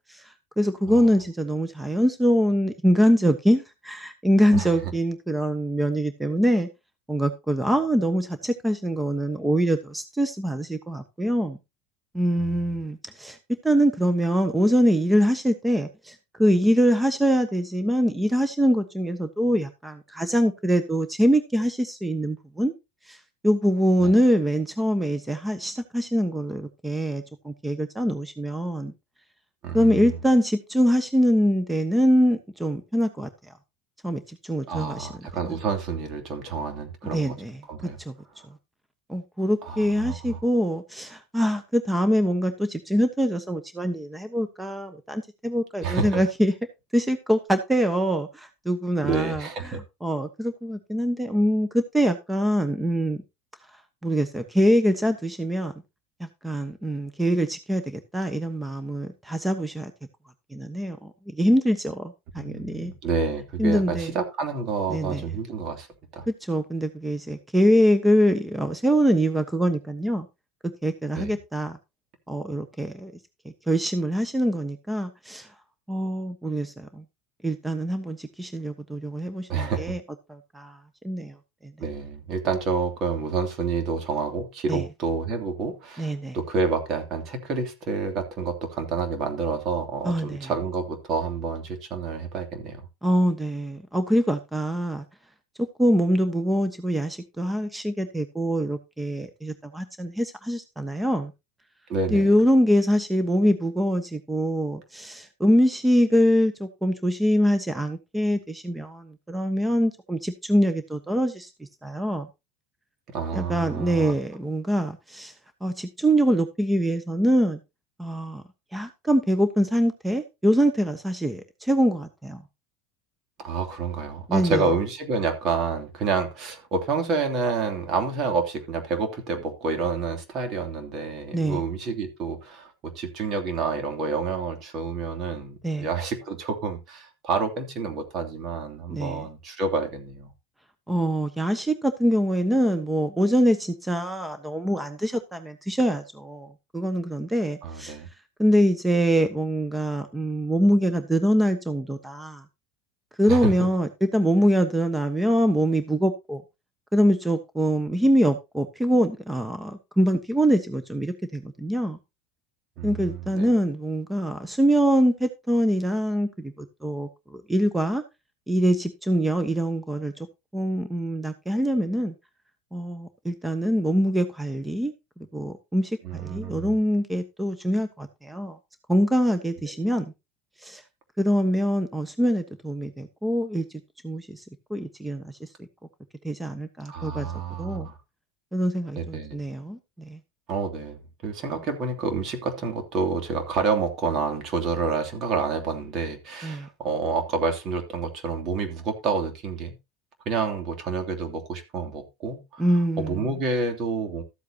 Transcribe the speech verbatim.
그래서 그거는 어. 진짜 너무 자연스러운 인간적인, 인간적인 그런 면이기 때문에 뭔가 그걸 아 너무 자책하시는 거는 오히려 더 스트레스 받으실 것 같고요. 음. 일단은 그러면 오전에 일을 하실 때 그 일을 하셔야 되지만 일하시는 것 중에서도 약간 가장 그래도 재밌게 하실 수 있는 부분 요 네. 부분을 맨 처음에 이제 하 시작하시는 걸로 이렇게 쪼끔 계획을 짜 놓으시면 그러면 음. 일단 집중하시는 데는 좀 편할 것 같아요, 처음에 집중을 아 들어가시는 약간 데는. 우선순위를 좀 정하는 그런 거죠 네네. 건가요? 그쵸, 그쵸. 어 고렇게 아. 하시고 아 그다음에 뭔가 또 집중이 흐트러져서 '뭐 집안일이나 해 볼까? 뭐 딴짓 해 볼까?' 이런 생각이 드실 것 같아요, 네. 누구나. 어 그럴 것 같긴 한데 음 그때 약간 음 모르겠어요. 계획을 짜 두시면 약간 음 '계획을 지켜야 되겠다.' 이런 마음을 다잡으셔야 될 것 같기는 해요. 이게 힘들죠, 당연히. 네. 그게 약간 힘든데 시작하는 거가 좀 네네. 힘든 것 같습니다. 그쵸. 근데 그게 이제 계획을 어 세우는 이유가 그거니깐요. '그 계획대로 네. 하겠다.' 어 요렇게 이렇게 결심을 하시는 거니까 어 모르겠어요. '일단은 한번 지키시려고 노력을 해 보시는 게 어떨까?' 싶네요. 네네. 네. 일단 쪼끔 우선순위도 정하고 네. 기록도 해 보고 또 네네. 그에 맞게 약간 체크리스트 같은 것도 간단하게 만들어서 어 아 좀 네. 작은 것부터 한번 실천을 해 봐야겠네요. 어 네. 어 그리고 아까 쪼끔 몸도 무거워지고 야식도 하시게 되고 이렇게 되셨다고 하잖 해서 하셨잖아요. 근데 네네. 요런 게 사실 몸이 무거워지고 음식을 쪼끔 조심하지 않게 되시면 그러면 쪼끔 집중력이 또 떨어질 수도 있어요. 약간 아. 네 뭔가 어 집중력을 높이기 위해서는 어 약간 배고픈 상태 요 상태가 사실 최고인 것 같아요. 아 그런가요? 아 제가 네네. 음식은 약간 그냥 뭐 평소에는 아무 생각 없이 그냥 배고플 때 먹고 이러는 스타일이었는데 뭐 네. 음식이 또 뭐 집중력이나 이런 거에 영향을 주면은 네. 야식도 쪼금 바로 끊지는 못하지만 네. 한번 줄여 봐야겠네요. 어 야식 같은 경우에는 뭐 오전에 진짜 너무 안 드셨다면 드셔야죠. 그거는 그런데 아 네. 근데 이제 뭔가 음 '몸무게가 늘어날 정도다.' 그러면 일단 몸무게가 늘어나면 몸이 무겁고 그러면 쪼끔 힘이 없고 피곤 어 금방 피곤해지고 좀 이렇게 되거든요. 그러니까 음 네. 일단은 뭔가 수면 패턴이랑 그리고 또 그 일과 일의 집중력 이런 거를 쪼끔 음 낮게 하려면은 어 일단은 몸무게 관리 그리고 음식 관리 음. 요런 게 또 중요할 것 같아요. 그래서 건강하게 네. 드시면 그러면 어 수면에도 도움이 되고 일찍 주무실 수 있고 일찍 일어나실 수 있고 그렇게 되지 않을까 결과적으로. 아. 요런 생각이 좀 네네. 드네요. 네. 어 네. 그 생각해 보니까 음식 같은 것도 제가 가려 먹거나 아니면 조절을 아예 생각을 안 해 봤는데 네. 어 아까 말씀드렸던 것처럼 몸이 무겁다고 느낀 게 그냥 뭐 저녁에도 먹고 싶으면 먹고 어 음. 몸무게도 뭐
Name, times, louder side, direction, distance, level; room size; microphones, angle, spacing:
voice 1, 0.0-6.7 7.1-11.6 12.1-22.7 23.1-23.2 23.4-28.9 29.7-33.3 34.0-35.1 37.1-38.1 39.1-46.5 46.9-53.2 54.0-55.7 56.2-59.9 60.5-62.9 63.6-64.1 64.9-65.4 66.3-70.3 70.6-71.8 72.3-73.1 73.4-75.5 75.9-77.0 77.4-80.0 80.3-80.8 81.0-81.3 81.6-81.7 84.7-84.8 86.0-86.4 90.0-90.5 93.0-95.0 95.6-101.3 102.1-112.3 113.3-115.3 115.6-117.6 118.0-118.4 118.7-122.4 124.3-124.7 131.3-131.6 135.6-135.9 138.9-139.3 140.9-148.0 148.4-152.4 153.2-156.4 156.9-162.0 162.8-168.0 168.5-170.1 170.5-172.1 172.7-174.9 175.3-178.6 178.9-180.1 180.6-180.8 181.2-183.6 184.0-184.4 184.7-185.5 186.2-187.3 187.6-187.9 188.5-190.2 196.4-196.7 202.6-203.3, equal, 10° right, 1.2 m, -24 dB
voice 2, 4.5-4.9 12.4-12.5 24.0-24.1 29.6-30.1 34.7-37.4 37.7-38.0 39.6-40.4 45.8-46.2 49.0-49.8 62.4-65.9 66.1-66.3 71.1-71.4 79.5-79.9 81.8-92.9 101.9-102.3 113.1-114.1 123.4-140.3 147.6-148.1 153.3-153.5 162.8-163.5 176.0-176.7 186.9-188.0 189.0-189.4 190.5-199.7 200.2-202.7 203.0-204.2, right 4 dB, 50° right, 3.0 m, -28 dB
14.0 x 8.2 x 2.9 m
hypercardioid pair, 80°, 0 cm